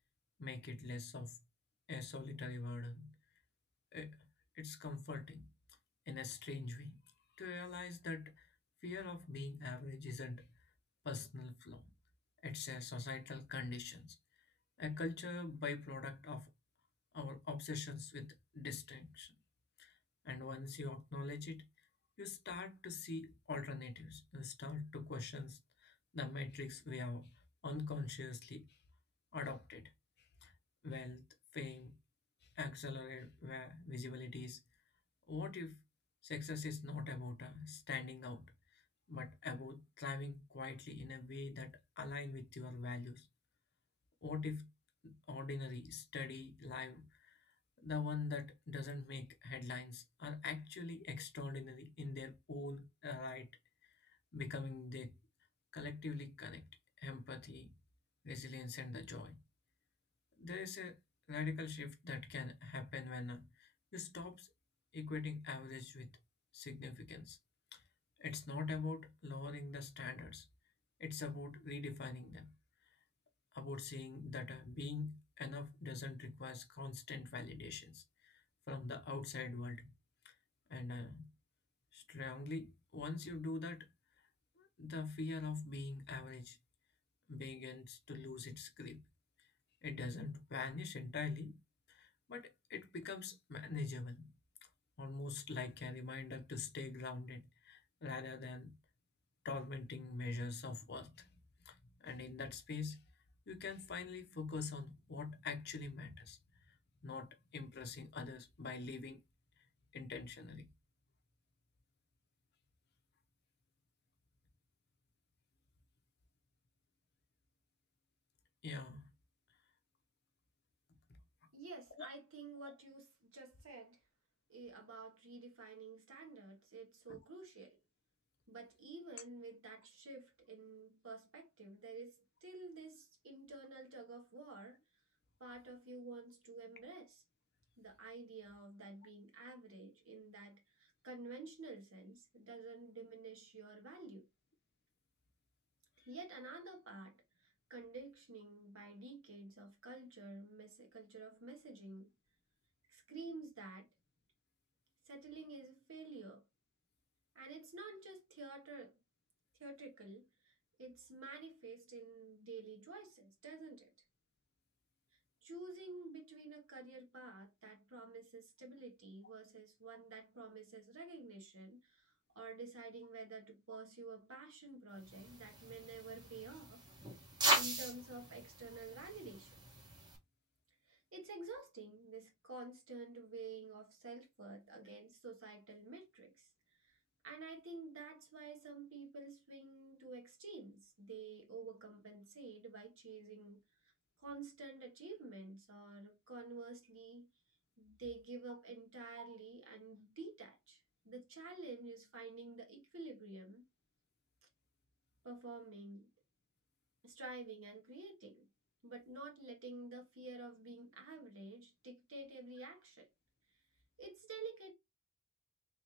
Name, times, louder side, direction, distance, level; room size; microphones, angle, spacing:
voice 1, 0.4-1.3 1.9-3.1 3.9-4.2 4.5-5.5 6.1-7.0 7.4-8.5 8.8-10.5 11.0-11.9 12.4-14.2 14.8-16.5 17.1-19.3 19.8-19.9 20.2-21.7 22.2-27.3 27.6-28.6 29.3-29.9 30.4-30.5 30.8-31.3 31.5-32.0 32.6-34.6 35.3-35.8 36.2-38.5 39.1-43.3 44.2-44.7 45.0-47.4 47.8-53.5 54.3-55.1 55.7-56.7 57.0-57.7 58.2-59.4 60.4-61.0 61.3-64.5 64.9-66.1 66.5-67.4 67.7-67.8 68.2-70.5 71.0-72.5 73.5-78.4 78.7-79.9 80.2-80.3 80.7-81.3 81.9-83.9 84.6-86.6 87.3-89.0 89.8-91.6 91.9-94.3 95.0-98.8 99.4-101.3 101.7-103.0 103.5-106.4 106.7-106.8 107.0-109.2 109.9-110.7 118.6-119.1 122.0-122.1 127.1-127.2, left 4 dB, 50° left, 0.7 m, -44 dB
voice 2, 121.5-124.0 124.5-127.8 128.5-134.8 135.4-137.2 137.8-144.3 146.0-152.1 152.9-153.9 155.1-156.4 157.3-158.9 159.6-160.5 160.8-163.9 165.4-176.8 177.5-179.6 180.8-186.5 186.8-187.0 187.2-193.9 194.2-197.3 197.8-203.6 205.2-206.1 207.0-208.5 208.8-213.1 214.0-214.7, right 3 dB, 70° right, 1.5 m, -51 dB
sound 1, 175.1-180.2, right 1 dB, 20° right, 1.1 m, -39 dB
3.4 x 3.2 x 2.8 m
head